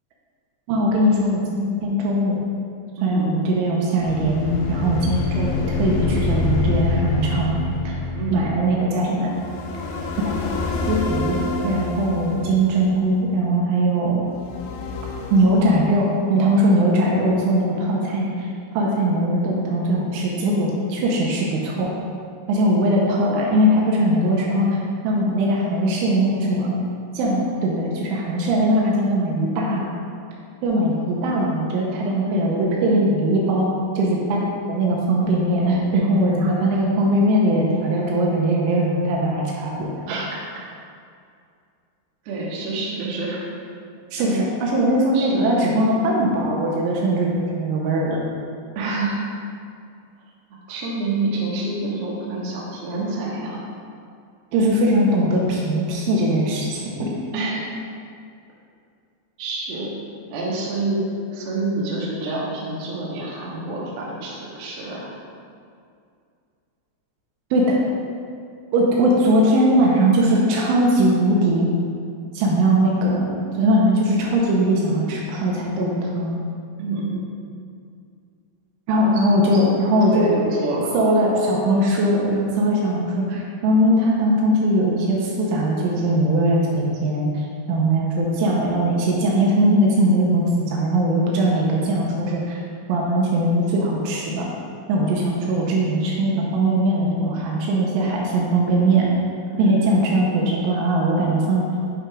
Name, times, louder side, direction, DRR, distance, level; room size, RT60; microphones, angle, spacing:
voice 1, 0.7-2.4 3.0-7.6 7.8-7.9 8.3-9.3 10.9-14.2 15.3-18.5 18.7-21.9 22.5-24.7 25.0-26.8 27.1-29.9 30.6-33.7 34.0-34.4 34.7-39.9 44.1-48.2 54.5-57.1 67.5-67.8 68.7-71.7 72.3-76.4 78.9-80.3 80.9-87.3 87.7-92.6 92.9-94.5 94.9-99.1 99.6-101.7, right 1 dB, 85° right, -3 dB, 3.1 m, -20 dB
voice 2, 3.0-3.3 8.1-8.5 32.2-32.5 40.1-40.3 42.3-43.5 44.2-44.4 45.1-45.5 48.8-49.2 50.7-53.7 57.3-57.7 59.4-59.9 60.3-61.0 61.3-65.1 76.8-77.2 79.3-79.6 80.1-81.0 99.5-99.8, right 2 dB, 70° right, -5 dB, 2.7 m, -27 dB
sound 1, 4.0-13.6 14.2-16.3, left 3 dB, 85° left, 3.0 m, -27 dB
9.2 x 6.0 x 2.4 m, 2.3 s
omnidirectional pair, 5.6 m